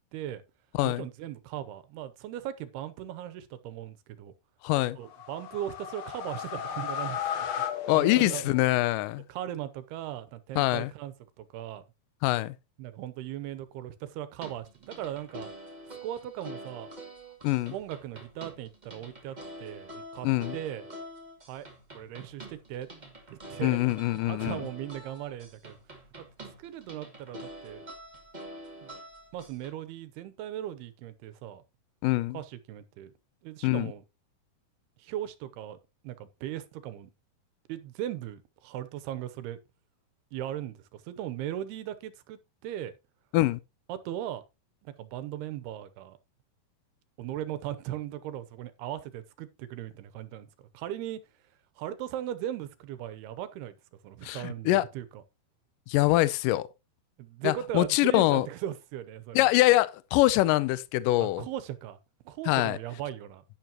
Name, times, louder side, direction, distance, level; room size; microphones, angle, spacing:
voice 1, 0.1-0.4 0.8-4.3 4.9-7.5 7.9-8.5 9.3-11.8 12.8-15.5 16.0-16.9 17.7-20.3 20.5-20.9 21.5-21.7 21.9-22.9 23.3-23.8 24.3-25.8 26.2-26.3 26.6-27.8 28.8-29.0 29.3-31.6 32.3-33.1 33.4-34.0 35.0-35.8 36.0-37.1 37.7-39.6 40.3-42.9 43.9-44.4 44.8-46.2 47.2-51.2 51.8-53.8 54.0-55.2 57.2-59.5 61.2-62.0 62.3-63.4, right 12 dB, 85° right, 2.9 m, -38 dB
voice 2, 0.7-1.0 4.6-5.0 7.9-9.2 10.6-10.9 12.2-12.6 17.4-17.7 20.2-20.6 23.6-24.6 32.0-32.4 33.6-33.9 43.3-43.6 54.2-54.8 55.9-56.7 57.4-58.5 59.3-61.5 62.5-62.8, left 18 dB, 85° left, 1.9 m, -24 dB
sound 1, 5.0-8.8, left 9 dB, 60° left, 1.8 m, -35 dB
sound 2, 14.3-29.7, right 1 dB, 20° right, 1.3 m, -46 dB
10.5 x 10.0 x 2.9 m
omnidirectional pair, 4.5 m